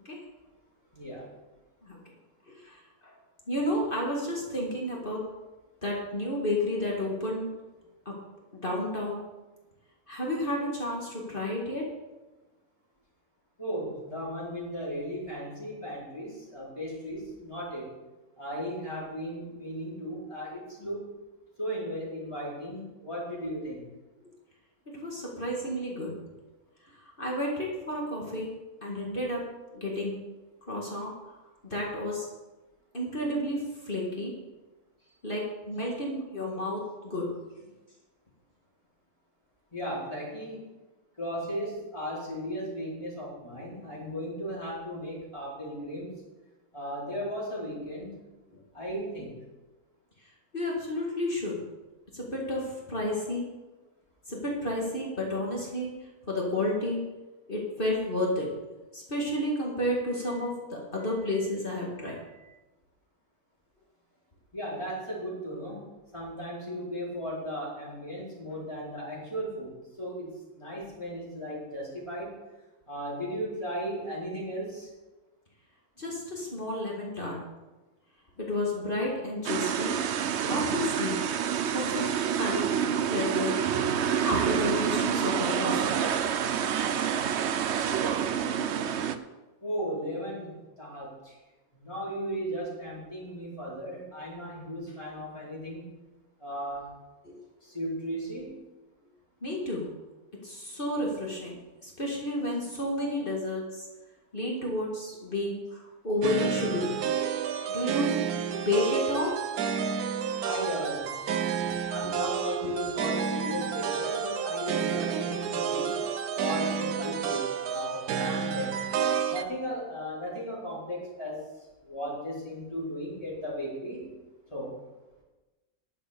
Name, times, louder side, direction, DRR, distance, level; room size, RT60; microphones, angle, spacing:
voice 1, 0.9-1.3 13.6-17.9 18.4-21.1 21.6-23.8 39.7-40.7 41.2-46.1 46.7-48.1 48.7-49.3 64.5-65.8 66.1-69.7 70.0-72.3 72.9-74.9 89.6-90.5 90.8-91.3 91.7-96.0 96.4-96.9 97.6-98.6 110.4-111.1 111.9-115.9 116.4-118.8 119.3-121.4 121.8-124.1 124.5-124.8, equal, 20° left, -7 dB, 4.8 m, -36 dB
voice 2, 2.4-3.2 3.5-5.2 5.8-7.5 8.1-8.2 8.5-9.2 10.1-11.9 24.9-26.1 26.8-28.5 28.8-29.5 29.7-30.2 30.7-31.4 31.6-32.3 32.9-34.3 35.2-37.3 43.5-43.6 48.5-48.6 50.2-51.6 52.1-53.5 54.3-57.0 57.5-58.5 58.9-62.5 76.0-77.4 78.4-79.9 80.5-81.2 81.7-82.0 82.4-82.7 83.0-83.6 84.2-86.0 97.2-97.4 99.4-99.9 100.4-103.9 104.3-107.0 107.6-108.2 108.6-109.4 111.6-112.1, left 1 dB, 35° left, -3 dB, 2.3 m, -31 dB
sound 1, 79.4-89.2, right 8 dB, 60° right, 0.8 m, -28 dB
sound 2, 106.2-119.4, right 7 dB, 85° right, 1.3 m, -30 dB
11.0 x 7.1 x 6.8 m, 1.1 s
omnidirectional pair, 1.6 m